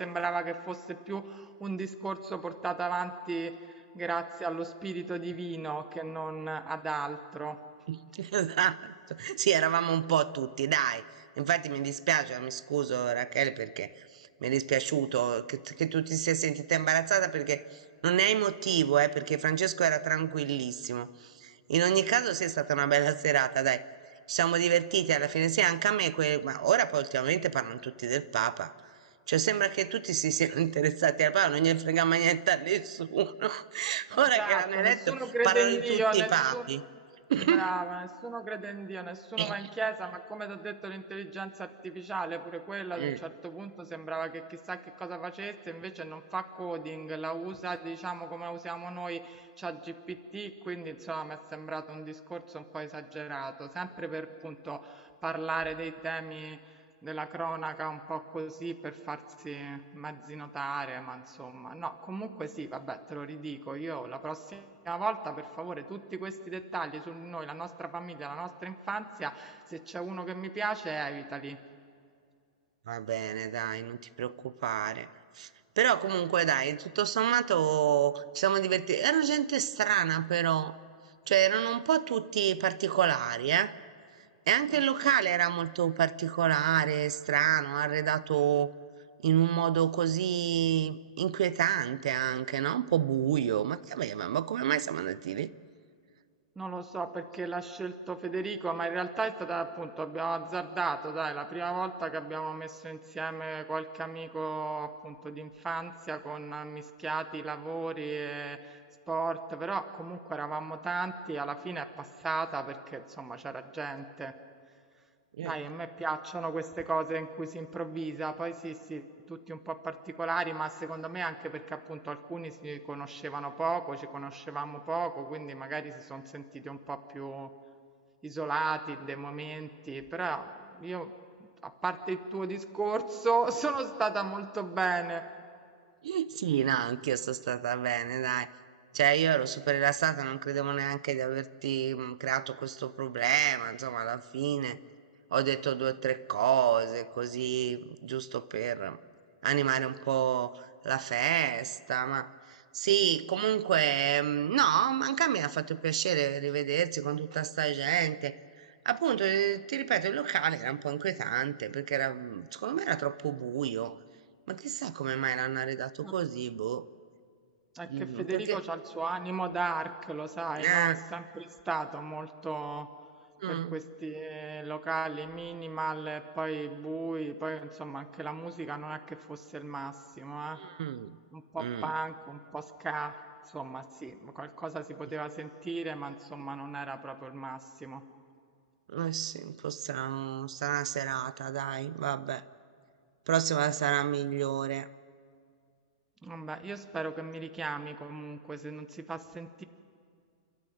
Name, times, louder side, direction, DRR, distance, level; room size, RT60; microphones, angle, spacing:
voice 1, 0.0-3.6 3.9-7.6 34.1-36.6 37.4-56.6 57.0-71.6 84.7-84.8 96.6-108.8 109.1-114.3 115.4-127.5 128.2-131.1 131.6-135.3 166.0-166.1 167.7-172.9 173.5-180.6 181.3-183.2 183.5-188.0 196.2-199.6, right 3 dB, 5° right, 9 dB, 0.9 m, -36 dB
voice 2, 7.9-11.0 11.4-17.6 18.0-21.1 21.4-23.8 24.3-28.7 29.3-35.2 35.4-36.8 37.3-37.7 39.4-39.5 43.0-43.2 72.9-75.1 75.4-75.5 75.8-80.8 81.3-83.7 84.5-88.7 89.2-95.5 115.4-115.5 136.0-138.5 138.9-144.8 145.3-149.0 149.4-150.5 150.8-152.3 152.7-158.3 158.9-164.0 164.5-166.8 167.9-168.6 170.6-171.0 173.4-173.8 180.6-181.2 181.6-181.9 188.9-192.4 193.3-194.9, right 11 dB, 70° right, 17 dB, 0.6 m, -28 dB
29.5 x 13.0 x 9.1 m, 2.2 s
supercardioid pair, 170°, 4 cm